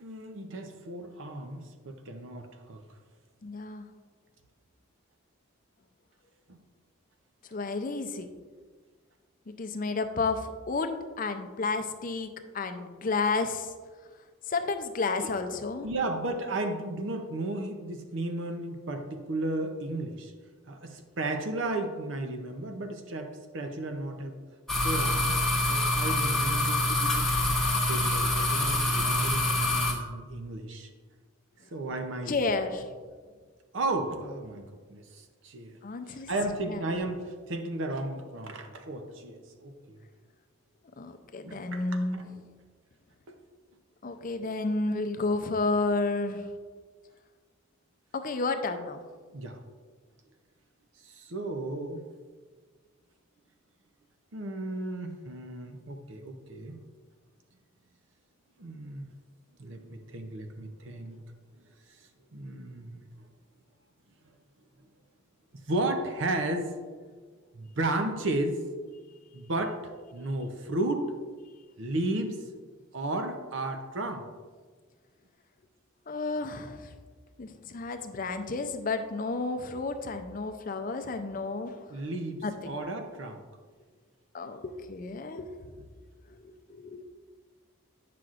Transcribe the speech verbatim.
Mm, it has four arms but cannot hug. Yeah, it's very easy. It is made up of wood and plastic and glass. Sometimes glass also. Yeah, but I do do not know this name in particular English. Uh, spatula, I, I remember, but strap spatula not have four arms. So I don't know this very well. I do not know in English. So I might. Chair. Oh, oh my goodness, chair. Answer I is am thinking. I chair. am thinking the wrong wrong. Oh, chairs. Okay. Okay, then. Okay, then we'll go for. Okay, your turn now. Yeah. So. hmm Okay. Okay. Hmm. Let me think. Let me think. Hmm. What has branches but no fruit, leaves, or a trunk? Uh, it has branches but no fruits and no flowers and no Leaves nothing. or a trunk? Okay.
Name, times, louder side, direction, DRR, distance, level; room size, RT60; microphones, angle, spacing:
voice 1, 0.0-2.8 6.5-6.6 15.2-15.3 15.8-20.3 20.7-24.4 24.8-27.4 27.7-30.9 31.7-32.3 33.7-35.8 36.3-40.0 41.4-42.2 43.3-43.4 49.3-49.6 51.0-52.0 54.3-56.8 58.6-59.1 59.6-61.2 62.3-63.0 65.7-66.7 67.5-68.6 69.3-69.8 70.1-71.0 71.8-72.4 72.9-74.2 81.9-83.4, right 2 dB, 60° right, 5 dB, 0.6 m, -34 dB
voice 2, 3.4-3.9 7.5-8.3 9.6-13.7 14.5-15.9 32.3-32.9 35.8-36.3 36.7-36.8 41.0-42.2 44.0-46.4 48.1-49.0 76.1-76.8 77.4-81.8 82.4-82.8 84.3-85.5 86.4-87.1, left 3 dB, 40° left, 7 dB, 0.5 m, -31 dB
sound 1, 24.7-29.9, left 1 dB, ahead, 1.1 m, -26 dB
9.2 x 5.8 x 2.5 m, 1.5 s
head